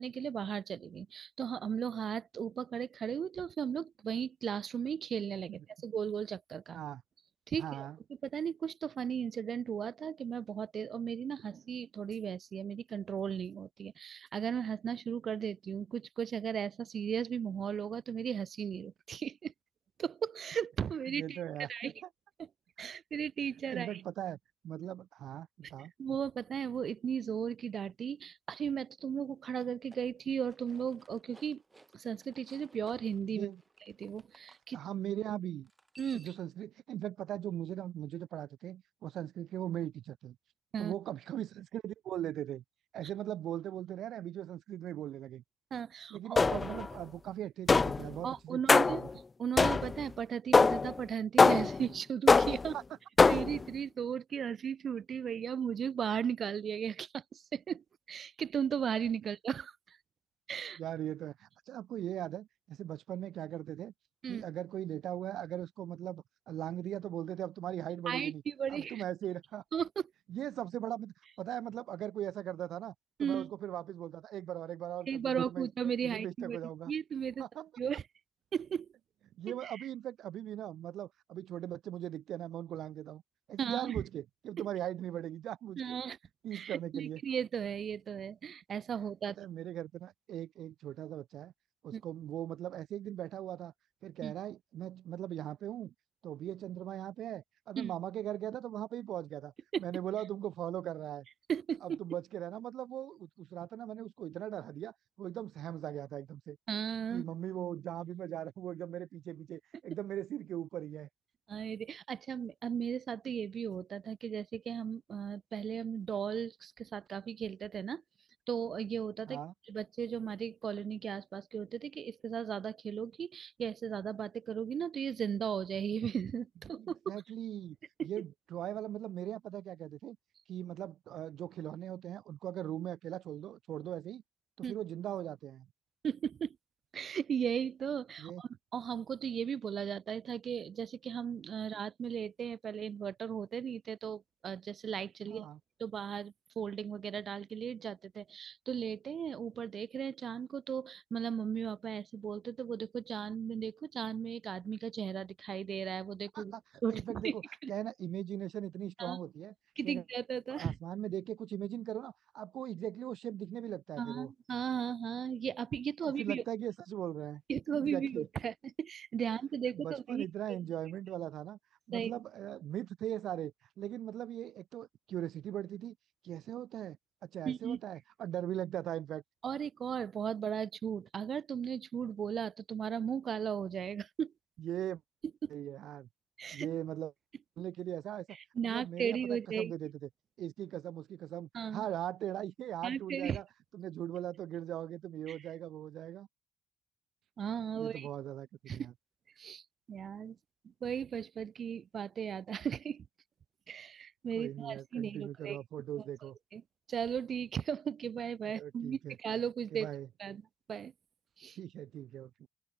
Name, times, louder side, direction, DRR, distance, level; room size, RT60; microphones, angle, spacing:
voice 1, 0.0-6.8 7.5-7.9 8.2-19.5 20.0-21.4 21.7-21.9 22.4-22.5 22.8-24.0 26.0-31.6 31.9-33.5 34.0-34.8 36.0-36.3 40.7-40.9 45.7-46.5 48.2-49.0 49.4-52.8 53.2-60.0 60.5-60.8 64.2-64.4 68.1-69.0 69.7-69.9 73.2-73.5 75.1-76.6 76.9-77.4 77.8-78.0 78.5-78.9 79.6-79.9 83.6-84.0 84.6-84.7 85.8-86.2 86.5-89.4 91.9-92.0 94.2-94.3 97.8-97.9 99.7-99.8 101.5-102.0 106.7-107.2 111.5-118.0 118.5-119.4 119.7-127.0 128.0-128.1 134.6-134.7 136.0-136.6 136.9-145.5 145.8-156.5 156.8-157.3 157.6-157.7 159.0-159.2 159.8-160.8 164.0-166.4 167.5-170.2 171.9-172.1 177.5-177.8 179.4-184.3 185.4-185.5 186.4-186.7 188.6-189.7 191.5-191.8 192.8-193.4 195.3-195.4 197.4-198.1 198.7-198.9 199.4-199.6 199.9-200.4 200.8-203.0 203.7-205.6 206.5-206.6 206.9-209.9 210.2-210.4 210.7-210.9 211.4-211.6, right 8 dB, 50° right, 2.6 m, -36 dB
voice 2, 7.6-8.0 21.1-21.9 22.8-22.9 23.7-24.4 24.6-25.9 33.3-33.6 34.7-35.7 36.1-40.4 40.8-42.6 42.9-45.4 46.1-49.1 52.7-52.8 60.8-63.9 64.3-68.4 68.7-69.6 70.3-72.9 73.2-75.7 76.0-76.9 77.4-77.7 79.4-83.2 83.5-86.0 86.4-87.2 89.4-91.5 91.8-93.7 94.0-95.9 96.2-99.5 99.8-101.3 101.8-106.6 107.1-111.1 119.3-119.5 126.8-127.8 128.0-130.2 130.5-134.2 134.6-135.7 138.2-138.4 145.2-145.6 156.3-156.6 156.9-157.4 157.7-159.5 159.8-160.0 160.5-164.3 166.0-167.4 167.7-168.3 169.7-171.6 171.9-176.0 176.2-177.0 177.2-179.2 184.6-185.0 185.5-186.1 186.5-187.1 187.6-188.3 188.6-189.9 190.4-193.4 193.7-196.3 197.8-198.5 198.7-198.9 204.3-206.4 208.5-209.2 209.7-210.1 211.5-212.5, right 12 dB, 80° right, 2.2 m, -40 dB
dog food in dish, 29.7-34.6 35.6-36.5, right 3 dB, 15° right, 6.2 m, -61 dB
sound 1, 46.4-46.9 47.7-48.1 48.7-49.1 49.6-50.0 50.5-50.9 51.4-51.9 52.3-52.7 53.2-53.6, left 4 dB, 25° left, 0.6 m, -24 dB
open air
cardioid pair, 150°, 0 cm